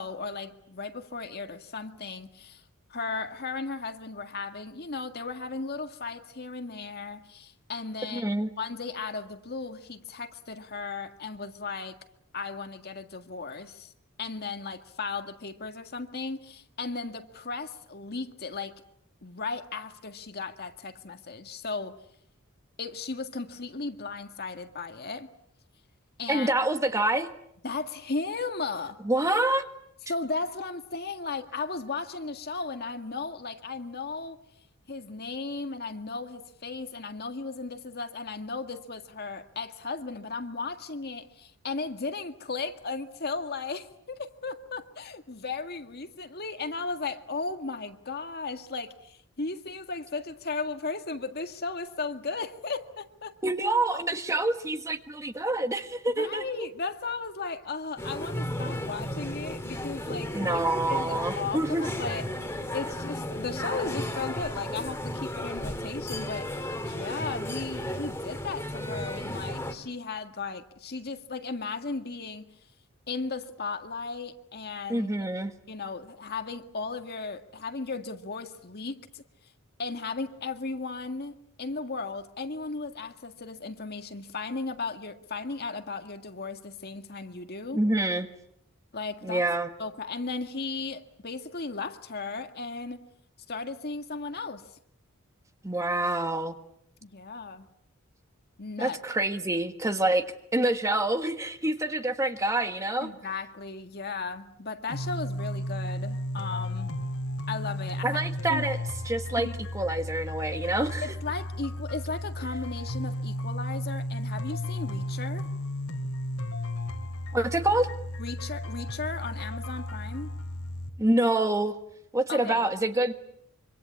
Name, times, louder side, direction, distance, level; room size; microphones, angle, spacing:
voice 1, 0.0-2.6 2.9-8.3 8.6-12.0 12.3-13.9 14.2-18.8 19.2-21.9 22.8-25.3 26.2-26.5 27.6-29.0 30.1-34.4 34.9-53.3 56.2-62.3 62.7-72.4 73.1-75.1 75.7-79.2 79.8-87.8 88.9-89.4 89.8-93.0 93.5-94.7 97.0-97.7 98.6-99.0 103.0-106.9 107.5-108.2 108.5-108.6 109.4-109.6 111.0-115.5 118.2-120.3 122.3-122.7, left 4 dB, 50° left, 1.8 m, -36 dB
voice 2, 8.1-8.5 26.3-27.3 29.0-29.6 53.4-56.7 60.3-61.9 74.9-75.5 87.7-88.3 89.2-89.7 95.6-96.6 98.8-100.2 100.5-103.1 108.0-108.8 109.0-109.5 109.7-111.1 117.3-117.9 121.0-121.8 122.1-123.1, right 1 dB, 15° right, 1.4 m, -27 dB
sound 1, 58.0-69.7, left 1 dB, 10° left, 2.2 m, -34 dB
sound 2, 104.9-120.9, left 1 dB, 80° left, 2.9 m, -34 dB
26.0 x 25.5 x 8.4 m
head